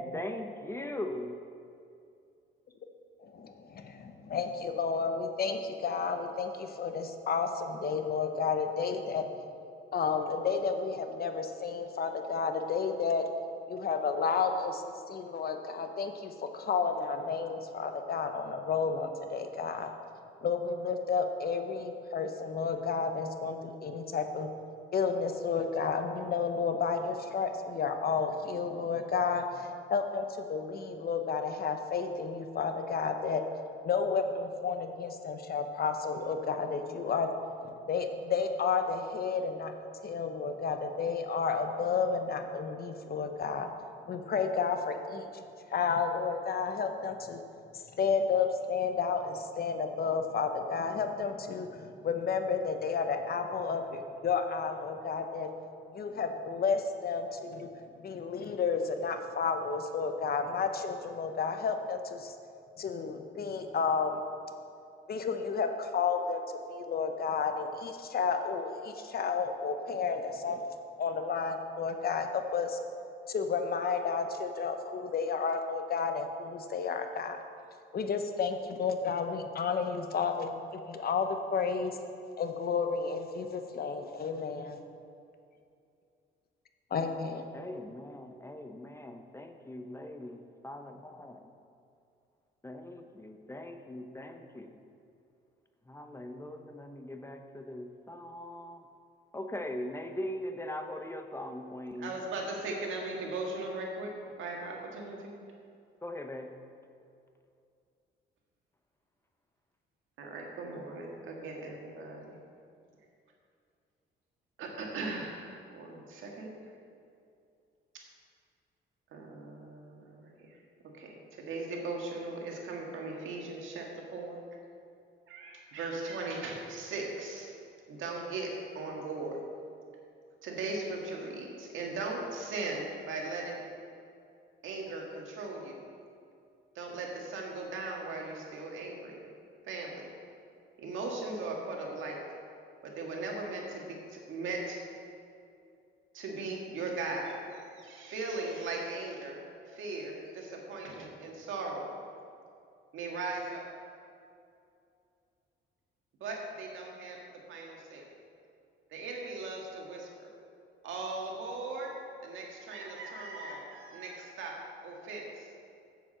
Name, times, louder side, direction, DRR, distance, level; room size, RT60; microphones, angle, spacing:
voice 1, 0.0-1.4 87.5-91.4 92.6-94.7 95.9-98.9 99.3-102.1 106.0-106.5, left 1 dB, 15° left, 5 dB, 0.8 m, -40 dB
voice 2, 3.2-9.3 9.9-13.2 13.7-19.9 20.4-24.5 24.9-33.4 33.8-37.3 37.6-39.7 40.0-43.7 44.1-45.4 45.7-47.4 47.7-55.5 55.9-57.7 58.0-62.4 62.8-64.2 65.1-66.4 66.7-70.6 71.0-72.8 73.3-77.4 77.9-82.0 82.4-84.8 86.9-87.4, left 5 dB, 50° left, 6 dB, 0.9 m, -31 dB
voice 3, 102.0-104.1 104.4-105.3 110.2-112.4 114.6-116.5 119.1-120.6 120.9-124.4 125.3-127.5 127.9-129.4 130.4-133.7 134.6-135.8 136.8-139.2 139.7-140.1 140.8-142.2 142.8-143.8 144.1-144.8 146.1-151.9 152.9-153.7 156.2-157.2 157.5-158.1 158.9-160.1 160.8-161.9 162.2-165.4, right 3 dB, 80° right, 0 dB, 1.8 m, -38 dB
7.2 x 7.1 x 7.5 m, 2.5 s
cardioid pair, 90°, 20 cm